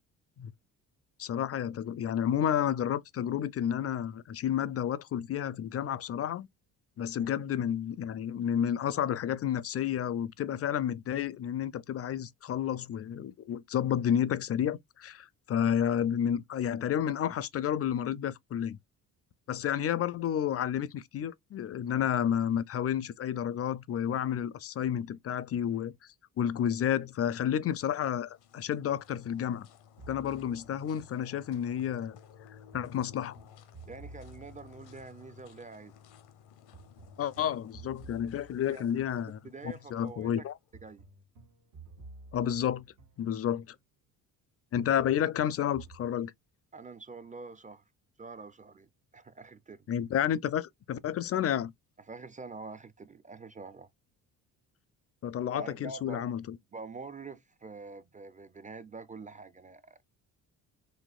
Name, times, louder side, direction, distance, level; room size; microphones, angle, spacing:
voice 1, 1.2-6.5 7.0-18.8 19.5-25.9 26.4-29.7 30.1-32.2 32.7-33.4 37.2-39.4 39.9-40.5 42.3-42.9 43.2-43.8 44.7-46.3 49.9-51.7 55.2-56.6, left 9 dB, 40° left, 0.5 m, -31 dB
sound 1, 27.7-41.0, left 8 dB, 80° left, 0.9 m, -56 dB
sound 2, 30.0-31.9 32.7-35.8 36.7-39.8 40.7-43.8 44.7-46.1, right 3 dB, 80° right, 1.1 m, -53 dB
voice 2, 33.9-35.9 38.7-38.8 39.4-40.5 40.8-41.0 46.7-47.8 48.2-49.9 52.1-53.9 55.5-56.2 56.7-60.0, right 3 dB, 20° right, 0.4 m, -46 dB
4.2 x 2.7 x 2.4 m
supercardioid pair, 65°, 40 cm